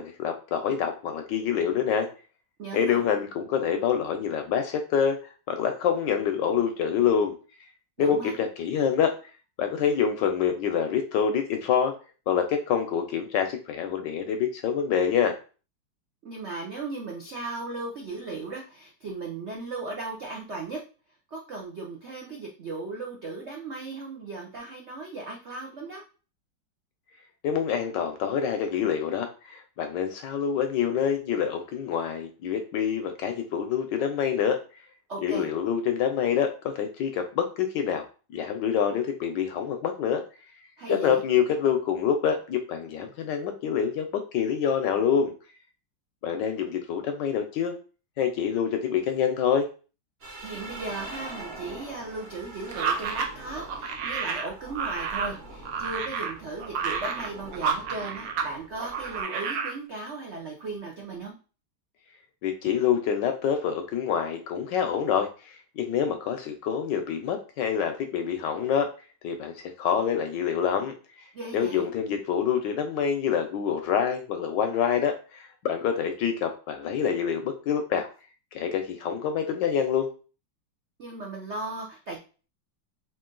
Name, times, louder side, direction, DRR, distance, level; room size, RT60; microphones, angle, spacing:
voice 1, 0.0-2.1 2.7-5.2 5.5-7.3 8.0-9.1 9.6-11.9 12.3-15.4 27.4-34.6 35.2-38.0 38.3-40.2 40.9-45.3 46.2-47.8 48.2-49.7 62.4-68.9 69.2-70.9 71.5-78.1 78.5-80.1, left 8 dB, 75° left, 6 dB, 1.1 m, -26 dB
voice 2, 2.6-3.0 8.0-8.3 16.2-20.8 21.3-26.0 35.1-35.5 40.8-41.2 50.4-61.3 71.3-71.9 81.0-82.2, right 3 dB, 85° right, -1 dB, 0.6 m, -37 dB
sound 1, 50.2-59.2, right 2 dB, 40° right, 0.9 m, -44 dB
sound 2, 52.7-58.5 58.8-59.8, right 6 dB, 70° right, 1.2 m, -30 dB
3.7 x 2.6 x 3.8 m, 0.35 s
omnidirectional pair, 2.3 m